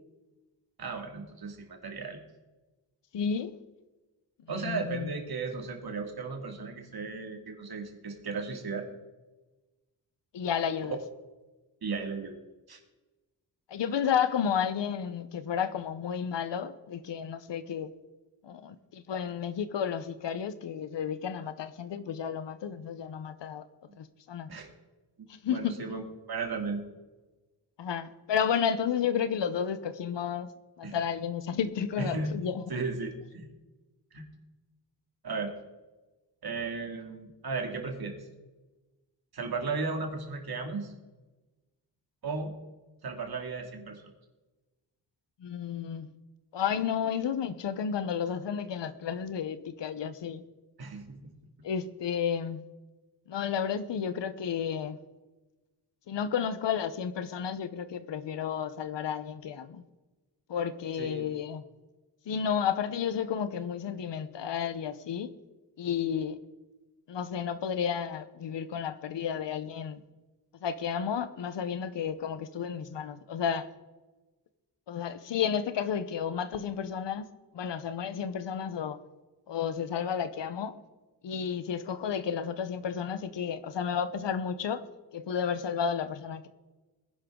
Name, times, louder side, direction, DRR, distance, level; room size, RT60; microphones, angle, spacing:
voice 1, 0.8-2.2 4.5-8.9 10.9-11.0 11.8-12.4 12.7-12.8 24.5-24.7 25.5-26.0 26.3-26.8 30.8-31.0 32.0-32.4 32.7-33.5 34.1-34.3 35.2-35.5 36.4-38.3 39.3-40.9 42.2-42.5 43.0-44.0 50.8-51.3 61.0-61.3, right 4 dB, 60° right, 3 dB, 2.5 m, -35 dB
voice 2, 3.1-3.6 4.5-5.1 10.3-11.0 13.7-17.9 18.4-23.6 24.0-24.5 25.4-25.7 27.8-30.5 30.8-32.6 45.4-46.1 46.5-50.4 51.6-52.6 53.3-55.0 56.1-59.8 60.5-61.6 62.3-65.3 65.8-66.4 67.1-70.0 70.6-73.7 74.9-77.3 77.5-79.0 79.5-80.7 81.2-84.8 85.1-86.5, left 8 dB, 80° left, 13 dB, 1.0 m, -32 dB
20.0 x 10.5 x 3.8 m, 1.2 s
wide cardioid pair, 135°, 42 cm